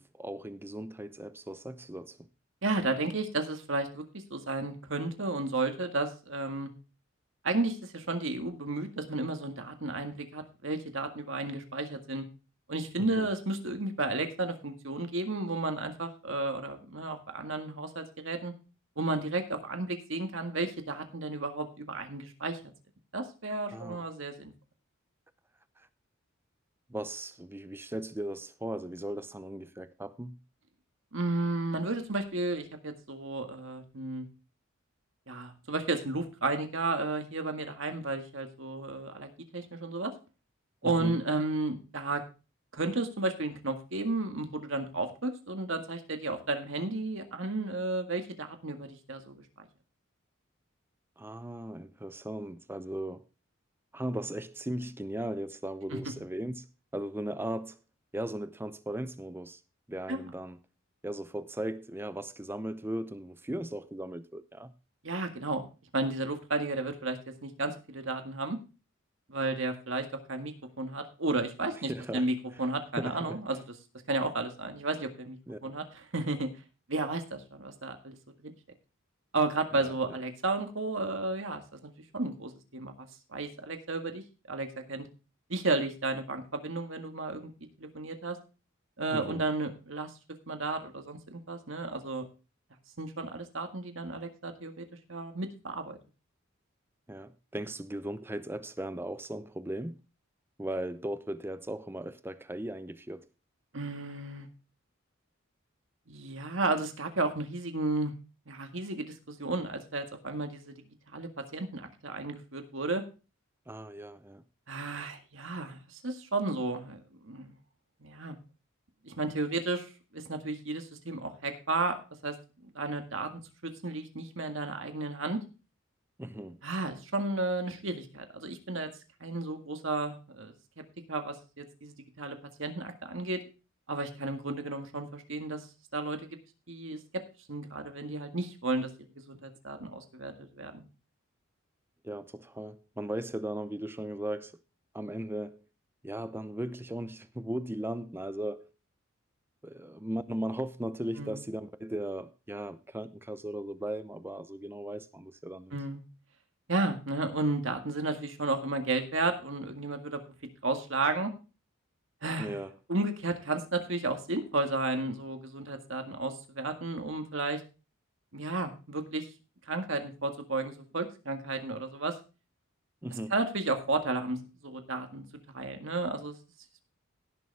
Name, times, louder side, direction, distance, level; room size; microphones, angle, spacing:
voice 1, 0.0-2.3 13.0-13.3 23.7-24.0 26.9-30.4 40.8-41.2 51.2-53.3 53.9-57.8 58.1-59.6 59.9-60.6 61.0-64.7 71.9-72.3 73.2-73.4 75.5-75.8 79.7-80.2 89.1-89.4 97.1-100.0 100.6-103.3 113.7-114.4 126.2-126.6 142.0-144.6 144.9-145.6 146.0-148.7 149.6-155.8 162.4-162.7 173.0-173.3, right 1 dB, 10° right, 0.6 m, -37 dB
voice 2, 2.6-6.7 7.4-12.2 12.7-18.5 19.0-22.6 23.1-24.5 31.1-34.3 35.3-40.1 40.8-42.2 42.7-49.4 55.9-56.0 60.1-60.2 65.0-65.7 65.9-68.6 69.3-73.6 74.1-76.5 76.9-78.2 78.4-78.5 79.3-85.1 85.5-87.5 87.8-88.4 89.0-90.1 90.5-92.3 93.0-96.0 103.7-104.5 106.1-108.1 108.5-110.7 111.1-113.0 114.7-117.0 117.2-117.6 118.0-118.4 119.0-122.0 122.2-122.4 122.6-125.4 126.6-128.9 129.2-130.8 131.1-133.4 133.9-136.3 136.7-137.0 137.5-138.9 139.2-140.8 151.2-151.4 155.7-156.0 156.7-160.2 160.6-161.3 162.2-162.6 162.9-167.6 168.3-169.3 169.7-172.2 173.3-175.2 175.5-176.4, right 2 dB, 70° right, 1.9 m, -33 dB
16.5 x 6.9 x 3.5 m
head